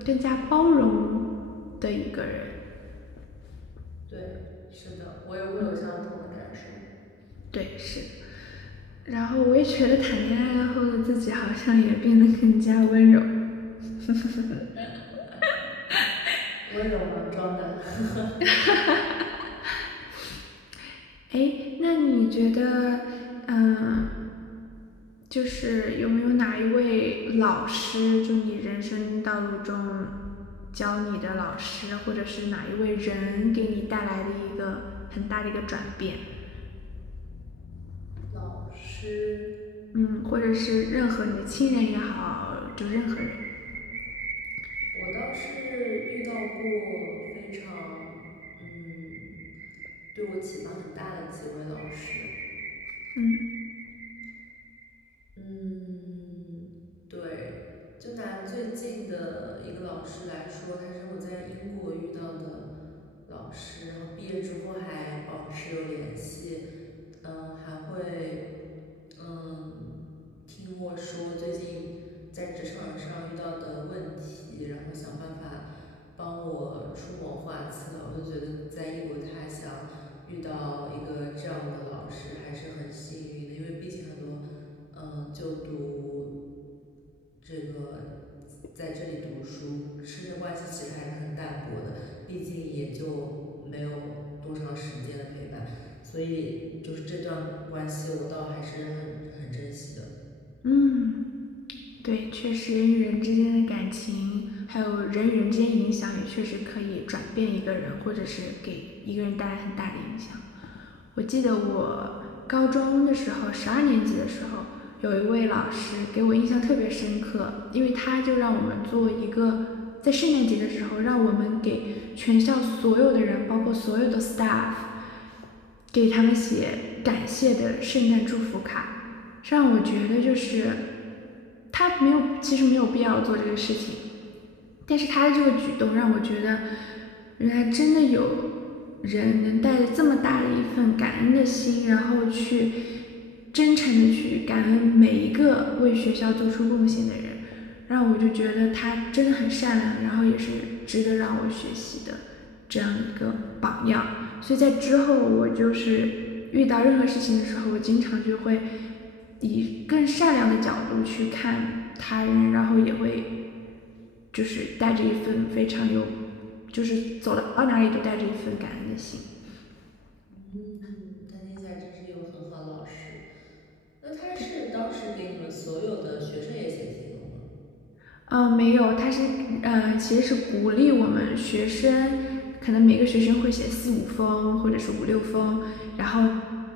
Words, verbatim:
更加包容的一个人。对，是的，我也会有相同的感受。对，是。然后我也觉得谈恋爱后的自己好像也变得更加温柔。温柔吗？装的。哎，那你觉得，嗯、呃，就是有没有哪一位老师，就你人生道路中教你的老师，或者是哪一位人给你带来的一个很大的一个转变？老师，嗯，或者是任何你的亲人也好，就任何人。我倒是遇到过非常，嗯，对我启发很大的几位老师。嗯。嗯，对，就拿最近的一个老师来说，他是我在英国遇到的老师，然后毕业之后还保持有联系，嗯，还会，嗯，听我说最近在职场上遇到的问题，然后想办法帮我出谋划策。我就觉得在异国他乡遇到一个这样的老师还是很幸运的，因为毕竟很多，嗯，就读这个在这里读书，师生关系其实还是很淡薄的，毕竟也就没有多长时间的陪伴，所以就是这段关系我倒还是很很珍惜的。嗯，对，确实人与人之间的感情，还有人与人之间影响，也确实可以转变一个人，或者是给一个人带来很大的影响。我记得我高中的时候，十二年级的时候，有一位老师给我印象特别深刻，因为他就让我们做一个，在圣诞节的时候，让我们给全校所有的人，包括所有的 staff， 给他们写感谢的圣诞祝福卡，让我觉得就是他没有，其实没有必要做这个事情，但是他的这个举动让我觉得，原来真的有人能带着这么大的一份感恩的心，然后去真诚的去感恩每一个为学校做出贡献的人，让我就觉得他真的很善良，然后也是值得让我学习的这样一个榜样。所以在之后我就是遇到任何事情的时候，我经常就会以更善良的角度去看他人，然后也会就是带着一份非常有，就是走到哪里都带着一份感恩的心。嗯，他听起来真是一个很好的老师。那他是当时给你们所有的学生也写信了吗？嗯，没有，他是呃，其实是鼓励我们学生，可能每个学生会写四五封或者是五六封，然后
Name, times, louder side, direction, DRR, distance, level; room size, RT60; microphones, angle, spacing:
voice 1, 0.1-1.3 1.8-2.5 5.6-5.7 7.5-8.7 9.1-13.3 13.8-14.9 15.1-15.6 15.9-16.8 18.4-20.5 20.8-21.0 21.3-24.1 25.3-30.1 30.7-34.8 35.1-36.4 37.6-37.8 38.2-38.3 39.9-43.4 53.2-53.4 100.6-101.2 102.0-112.1 112.5-119.7 120.0-125.4 125.9-126.8 127.0-128.9 129.4-130.8 131.7-134.0 134.9-137.1 137.4-138.4 139.0-143.1 143.5-152.4 152.7-156.1 156.5-159.0 159.4-163.2 164.3-166.2 166.7-169.6 178.0-186.3, left 5 dB, 60° left, 5 dB, 0.3 m, -24 dB
voice 2, 4.7-6.8 14.7-15.4 15.9-16.1 16.7-18.5 38.3-39.5 44.9-48.2 48.6-49.4 50.1-52.3 55.4-56.7 57.1-57.5 58.0-62.7 63.3-66.9 67.2-68.4 69.2-70.0 70.5-84.6 84.9-86.3 87.4-88.1 88.7-93.3 93.6-100.1 170.3-173.6 174.0-177.4 184.7-185.1, left 1 dB, 80° left, -2 dB, 1.6 m, -36 dB
sound 1, 42.7-50.6 51.0-51.1 51.4-51.5 51.7-54.8, right 3 dB, 90° right, 1.2 m, -38 dB
8.4 x 4.6 x 5.4 m, 2.6 s
head